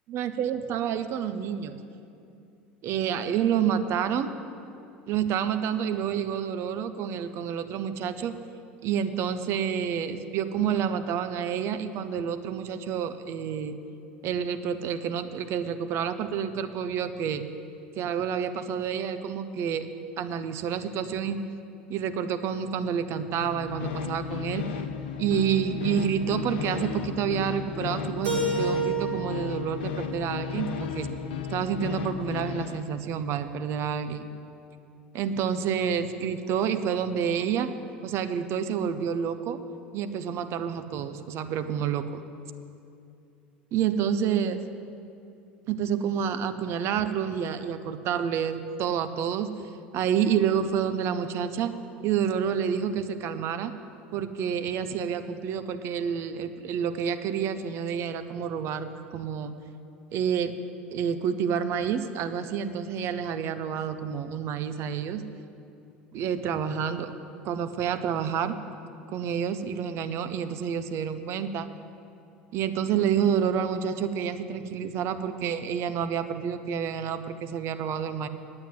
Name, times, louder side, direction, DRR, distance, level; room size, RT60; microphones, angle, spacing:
voice 1, 0.1-1.8 2.8-4.3 5.1-8.4 8.8-13.8 14.2-17.4 18.0-19.9 20.2-21.4 21.9-24.7 25.2-31.1 31.5-34.3 35.1-37.7 38.0-39.6 39.9-42.0 43.7-44.6 45.7-49.5 49.9-51.7 52.0-53.7 54.1-59.5 60.1-60.5 60.9-65.2 66.1-67.1 67.4-68.5 69.1-71.7 72.5-78.3, right 8 dB, 50° right, 10 dB, 0.8 m, -29 dB
sound 1, 23.3-32.9, left 8 dB, 75° left, 0.7 m, -34 dB
Keyboard (musical), 28.2-31.1, right 3 dB, 80° right, 2.4 m, -31 dB
9.8 x 8.9 x 7.7 m, 2.6 s
hypercardioid pair, 75°, 6 cm